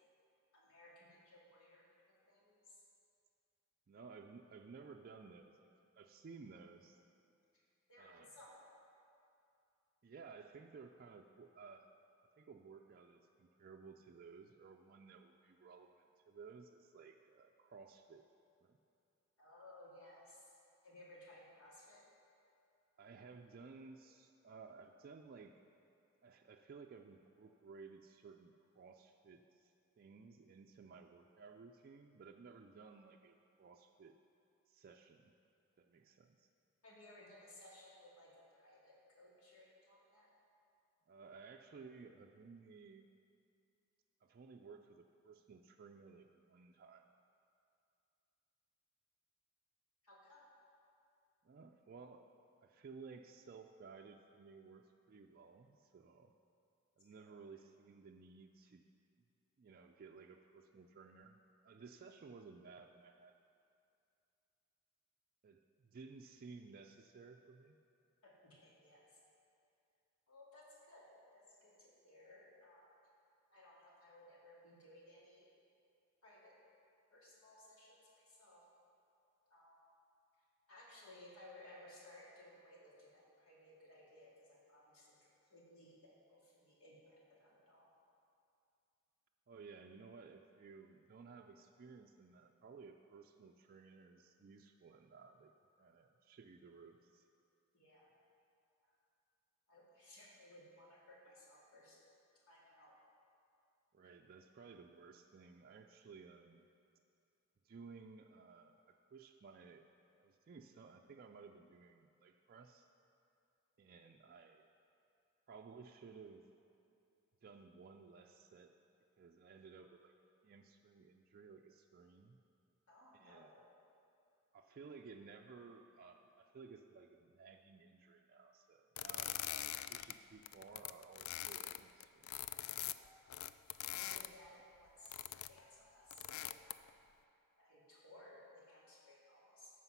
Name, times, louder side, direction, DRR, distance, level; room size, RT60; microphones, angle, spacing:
voice 1, 0.5-1.8 2.3-2.8 7.5-7.6 7.9-8.5 19.4-20.5 20.8-22.0 36.8-40.3 50.0-50.4 68.2-69.2 70.3-71.2 71.6-72.9 73.5-75.5 76.2-76.5 77.1-78.6 79.5-79.7 80.7-85.2 85.5-87.9 97.7-98.1 99.7-102.0 102.5-102.9 122.9-123.7 132.9-133.1 133.9-136.8 137.6-139.7, left 1 dB, 85° left, -5 dB, 2.5 m, -60 dB
voice 2, 3.9-5.7 6.0-7.0 8.0-8.3 10.0-11.9 12.4-18.2 18.6-18.8 23.0-25.7 26.2-34.2 34.7-35.3 35.8-36.5 41.1-43.1 44.2-47.1 51.4-52.3 52.6-56.3 57.0-58.9 59.6-61.4 61.6-63.3 65.4-67.8 89.5-95.5 95.8-97.3 103.9-106.7 107.6-109.9 110.2-112.9 113.8-114.7 115.5-116.5 117.4-118.8 119.2-120.1 120.4-122.4 123.1-123.5 124.5-132.3, right 5 dB, 45° right, 3 dB, 0.4 m, -57 dB
sound 1, 129.0-130.1 130.4-134.3 135.0-135.6 136.1-136.9, left 13 dB, 70° left, 0.3 m, -43 dB
14.0 x 4.9 x 5.6 m, 2.6 s
head